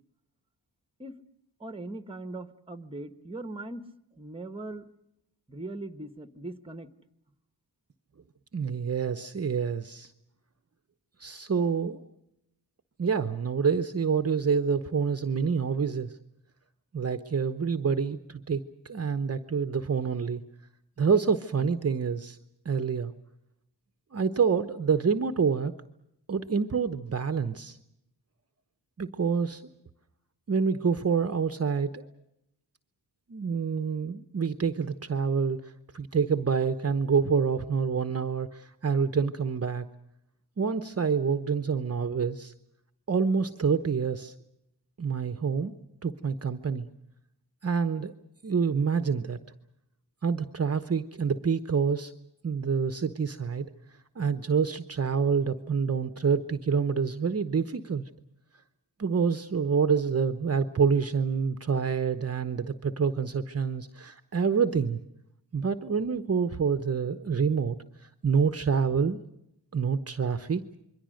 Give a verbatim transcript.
if or any kind of update, your minds never really dis- disconnect. Yes, yes. So, yeah, nowadays see what you say, the phone is many offices. Like everybody to take and activate the phone only. The also funny thing is earlier, I thought the remote work would improve the balance because when we go for outside, mm, we take the travel, we take a bike and go for half an hour, one hour, and return come back. Once I worked in some office, almost thirty years, my home took my company. And you imagine that at the traffic and the peak hours in the city side, I just traveled up and down thirty kilometers, very difficult because what is the air pollution tried and the petrol consumptions, everything. But when we go for the remote, no travel, no traffic,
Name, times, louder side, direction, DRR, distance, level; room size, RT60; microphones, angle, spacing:
voice 1, 1.6-3.9 4.1-4.9 5.5-6.9, right 2 dB, 15° right, 10 dB, 1.3 m, -40 dB
voice 2, 8.5-10.1 11.2-12.0 13.0-16.1 16.9-20.4 21.0-22.4 22.6-23.1 24.1-25.7 26.3-27.8 29.0-29.6 30.5-32.1 33.3-35.6 35.9-39.9 40.6-42.5 43.1-44.3 45.0-45.7 46.0-46.9 47.6-48.1 48.4-49.4 50.2-52.1 52.4-53.7 54.2-58.1 59.0-65.0 65.5-67.8 68.2-69.2 69.7-70.6, right 6 dB, 35° right, 10 dB, 0.9 m, -27 dB
27.0 x 22.5 x 6.5 m, 0.81 s
cardioid pair, 90°, 40 cm